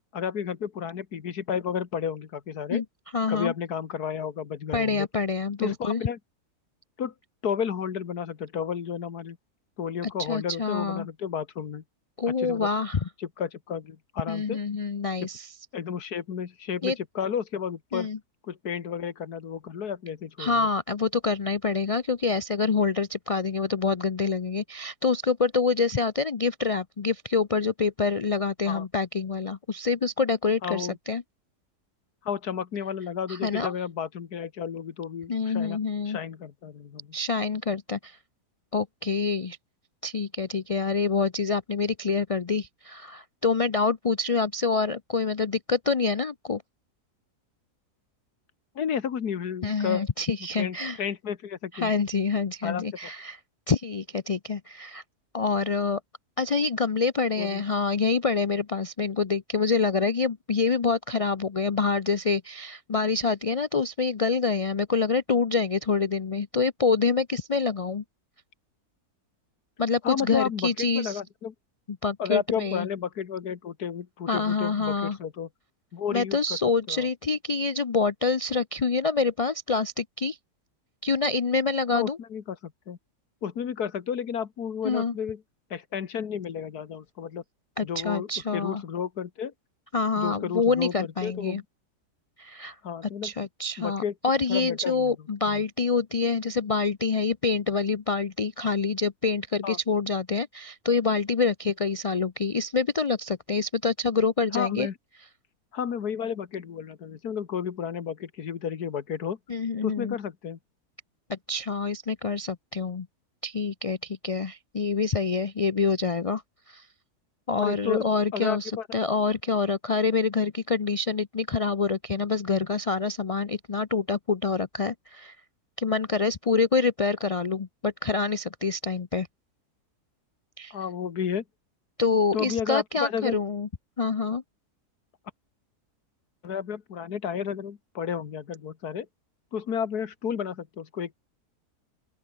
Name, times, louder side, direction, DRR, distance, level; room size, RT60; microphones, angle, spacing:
voice 1, 0.1-2.8 3.3-5.1 5.6-6.2 7.0-7.1 7.4-9.4 9.8-11.8 12.4-12.7 13.2-14.6 15.2-15.3 15.7-18.1 18.5-20.7 28.7-28.8 30.6-31.0 32.2-35.8 36.1-37.1 48.8-50.1 50.6-51.9 52.6-53.1 57.4-57.6 70.0-71.5 72.2-75.5 75.9-76.4 76.9-77.1 81.9-83.0 83.4-85.4 85.7-87.4 87.8-89.5 90.2-91.6 92.8-93.3 93.8-94.1 94.5-95.1 95.5-95.6 99.6-99.8 104.5-104.9 105.7-109.4 109.8-110.6 117.6-118.9 130.7-131.4 132.3-133.4 136.4-139.1 139.5-141.1, left 7 dB, 80° left, 2.0 m, -32 dB
voice 2, 3.1-3.5 4.7-6.0 10.0-11.1 12.2-13.1 14.3-15.5 16.8-17.0 17.9-18.2 20.4-31.2 33.3-33.7 35.3-36.2 37.1-38.2 38.7-39.6 40.0-46.6 49.6-51.0 51.7-53.4 53.7-55.0 55.3-56.0 56.4-68.0 69.8-71.2 72.0-72.9 74.3-75.2 76.1-80.4 81.0-82.2 84.8-85.1 87.8-88.8 89.9-91.6 92.4-92.8 93.2-104.9 109.5-110.2 111.3-113.1 113.4-116.4 116.7-116.9 117.5-125.4 125.8-129.3 130.6-130.7 132.0-133.7 134.0-134.4, left 4 dB, 60° left, 0.3 m, -26 dB
open air
omnidirectional pair, 1.6 m